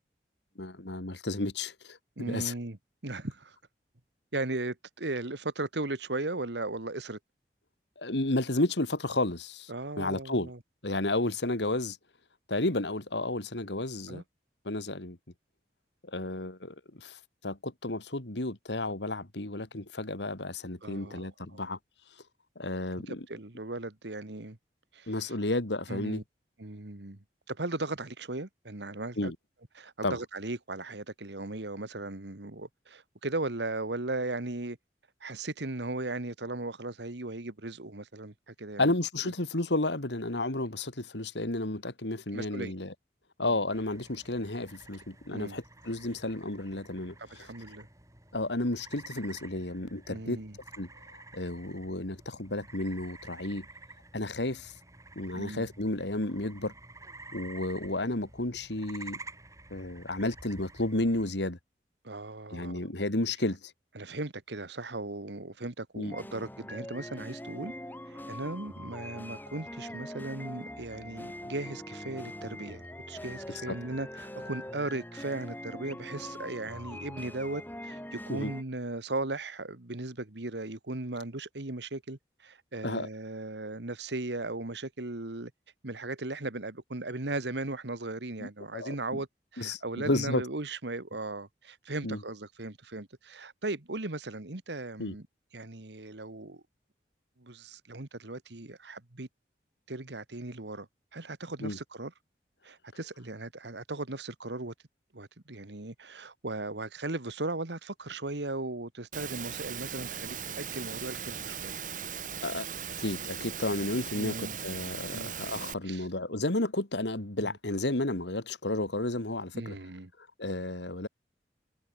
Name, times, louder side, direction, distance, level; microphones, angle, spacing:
voice 1, 0.6-2.5 8.0-9.7 10.0-10.5 10.8-12.0 12.5-14.2 14.6-15.2 16.0-21.8 22.6-23.3 25.1-26.2 29.2-29.4 30.0-30.2 38.8-42.9 43.4-47.5 48.3-50.4 50.8-53.7 54.1-54.7 55.2-56.7 57.3-59.2 59.7-61.6 62.5-63.7 66.0-66.2 73.7-73.8 78.3-78.5 82.8-83.1 88.4-89.2 89.6-90.4 92.0-92.2 95.0-95.1 101.6-101.8 112.4-112.6 113.0-119.8 120.2-121.1, left 2 dB, 80° left, 2.5 m, -32 dB
voice 2, 2.2-2.8 3.0-3.6 4.3-7.2 9.7-10.6 14.1-14.2 20.8-21.3 21.5-21.6 23.0-24.6 24.9-25.3 25.9-26.2 26.6-27.2 27.5-29.3 29.8-34.8 35.2-38.9 42.3-42.8 45.3-45.6 47.2-47.9 50.1-50.6 55.3-55.7 62.0-62.9 64.0-67.7 68.1-85.5 85.8-89.3 89.5-95.2 95.5-96.6 97.4-99.3 99.9-102.1 102.6-104.7 105.1-111.8 114.2-114.5 115.1-115.3 115.9-116.1 117.4-117.5 119.5-120.1, right 2 dB, 80° right, 1.8 m, -37 dB
sound 1, 43.7-61.3, right 2 dB, 20° right, 3.5 m, -50 dB
sound 2, 66.1-78.6, left 1 dB, 10° left, 4.8 m, -43 dB
Engine / Mechanisms, 109.1-115.7, right 8 dB, 50° right, 3.4 m, -38 dB
head